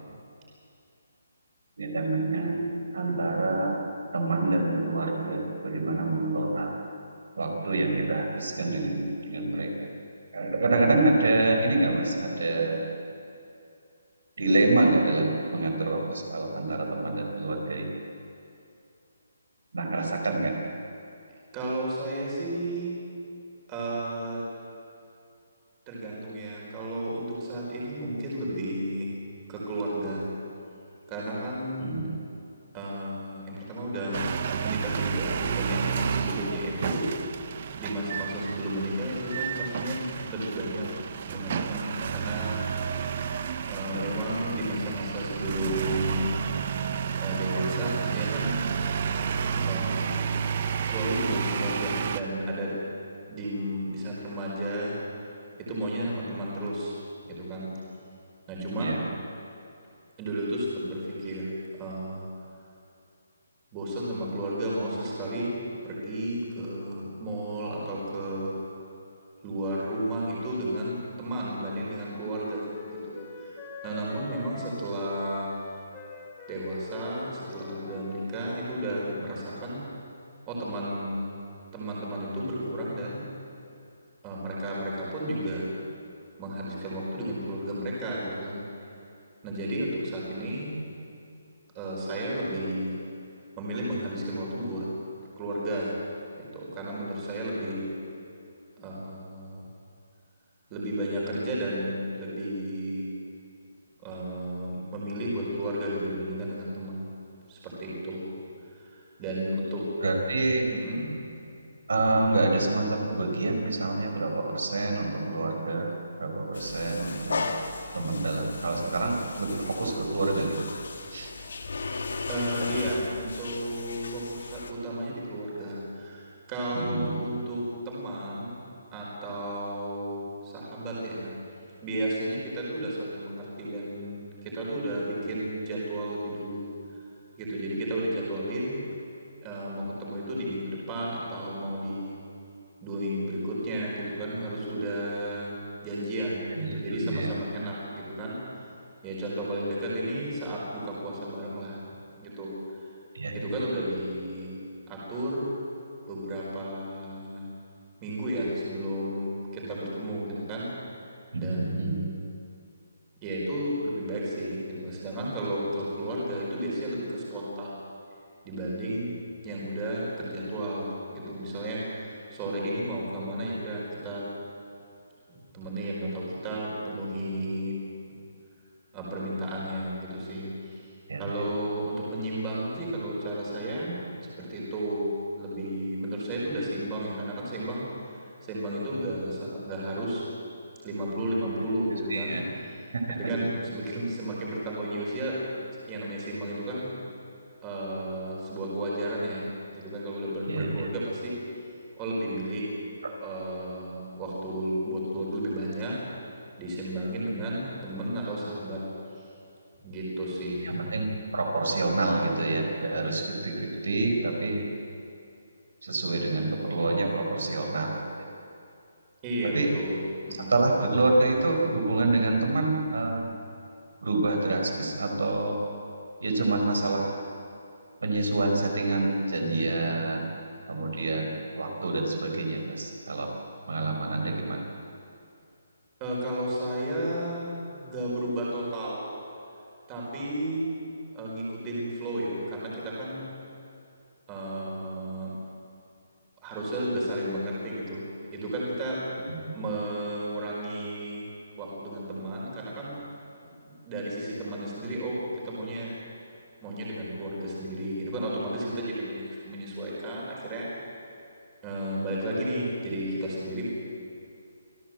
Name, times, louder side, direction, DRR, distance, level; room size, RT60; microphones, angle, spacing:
voice 1, 1.8-2.6 2.9-3.8 4.1-6.7 7.4-9.9 10.3-12.8 14.4-17.9 19.7-20.6 31.8-32.0 43.9-44.6 58.8-59.0 110.0-110.6 111.9-115.9 116.2-117.6 117.9-120.7 121.1-121.3 126.7-127.3 146.5-146.7 147.0-147.3 153.1-153.3 161.3-162.0 181.1-181.5 192.1-192.4 192.9-193.5 200.5-200.9 210.6-211.1 211.3-214.6 215.8-218.3 219.4-219.7 220.5-223.3 224.0-225.6 226.2-227.1 228.0-230.3 230.7-233.3 233.7-234.6, right 2 dB, 70° right, 2 dB, 4.8 m, -27 dB
voice 2, 21.5-23.0 23.7-24.4 25.9-29.1 29.5-30.3 31.1-31.9 32.7-34.2 34.6-37.1 37.8-40.9 41.3-42.6 43.7-46.3 47.2-48.6 49.6-50.3 50.8-52.8 53.3-56.9 57.3-57.7 58.5-58.9 60.2-61.5 61.8-62.2 63.7-65.5 65.8-68.6 69.4-73.5 73.8-75.5 76.5-79.8 80.5-81.3 81.7-83.2 84.2-85.6 86.4-88.6 89.4-90.7 91.7-92.9 93.6-94.9 95.4-95.9 96.4-97.9 98.8-99.7 100.7-103.0 104.0-107.1 107.5-108.3 108.8-109.8 110.7-111.0 122.3-128.6 128.9-131.3 131.8-136.6 137.4-138.9 139.4-142.1 142.8-145.5 145.8-148.4 149.0-151.8 152.2-152.5 153.3-154.6 154.9-155.5 156.1-157.4 158.0-160.7 161.3-162.2 163.2-167.8 168.4-169.1 169.4-174.2 175.3-177.8 178.9-180.9 181.2-185.1 185.4-190.2 190.8-192.4 193.1-195.3 195.8-196.9 197.6-199.5 199.7-201.3 202.0-202.6 203.2-205.9 206.6-208.8 209.8-210.8 219.2-220.5 236.0-239.1 239.9-240.7 241.1-243.3 244.3-245.3 246.4-251.2 251.6-253.0 253.9-255.9 256.6-260.7 261.6-263.6, right 1 dB, 15° right, -4 dB, 4.6 m, -32 dB
sound 1, 34.1-52.2, right 7 dB, 35° right, 0.8 m, -31 dB
Wind instrument woodwind instrument, 71.5-78.8, left 4 dB, 15° left, 1.6 m, -45 dB
sound 2, 116.5-124.7, left 3 dB, 65° left, 2.3 m, -36 dB
26.5 x 16.5 x 7.8 m, 2.6 s
hypercardioid pair, 175°, 0 cm